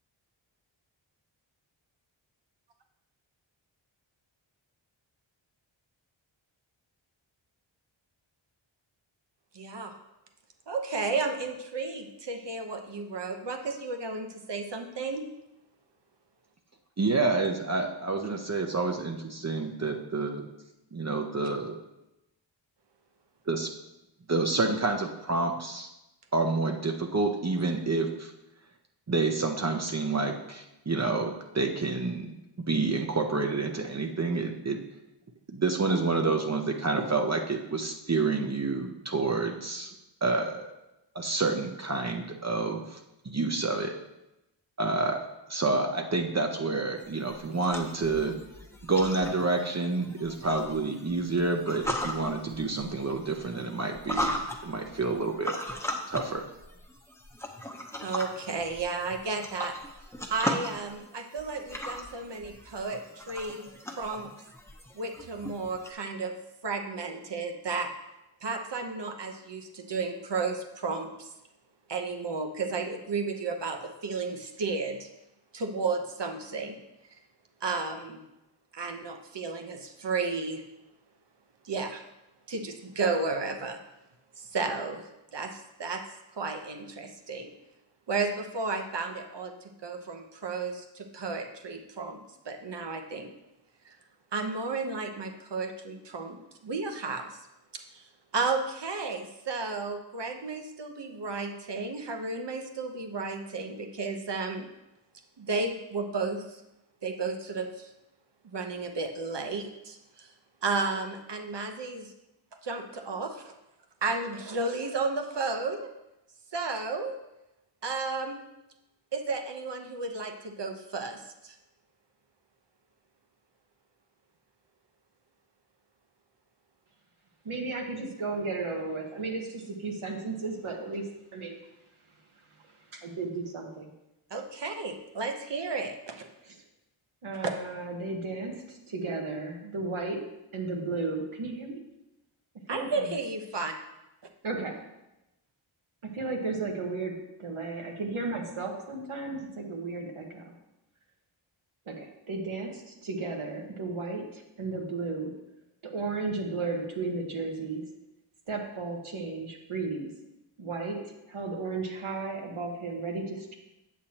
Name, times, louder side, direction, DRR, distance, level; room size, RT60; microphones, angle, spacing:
voice 1, 9.5-9.9 10.7-15.2 58.0-59.8 60.3-63.7 64.0-64.3 64.9-66.3 66.6-67.9 68.4-71.3 71.9-75.1 75.5-76.8 77.6-78.2 78.7-80.6 81.6-82.0 82.5-83.8 84.4-86.0 86.3-87.5 88.1-93.3 93.8-94.0 94.3-97.4 97.9-98.0 98.3-104.7 105.4-106.6 107.0-107.9 108.4-110.3 110.6-112.1 112.6-113.5 114.0-115.9 116.5-117.1 117.8-118.4 119.1-121.5 134.3-136.3 137.4-137.5 142.7-143.7, right 4 dB, 60° right, 5 dB, 1.0 m, -33 dB
voice 2, 17.0-20.5 20.9-21.8 23.5-23.7 24.3-25.9 26.3-28.3 29.1-32.3 32.6-34.8 35.5-39.9 40.2-40.7 41.1-43.0 43.2-44.0 44.8-45.2 45.5-48.4 48.8-54.4 54.6-55.6 56.1-56.5, right 3 dB, 35° right, 3 dB, 0.7 m, -28 dB
splashes splats, 47.0-65.9, left 1 dB, 5° left, 0.8 m, -38 dB
voice 3, 127.4-131.0 131.3-131.6 132.9-133.9 136.5-136.6 137.2-140.2 140.5-141.8 142.7-143.1 144.4-144.8 146.0-150.5 151.9-155.3 155.8-157.8 158.5-160.1 160.6-163.6, right 3 dB, 85° right, 1 dB, 1.4 m, -34 dB
8.3 x 7.4 x 2.9 m, 0.93 s
wide cardioid pair, 90°, 48 cm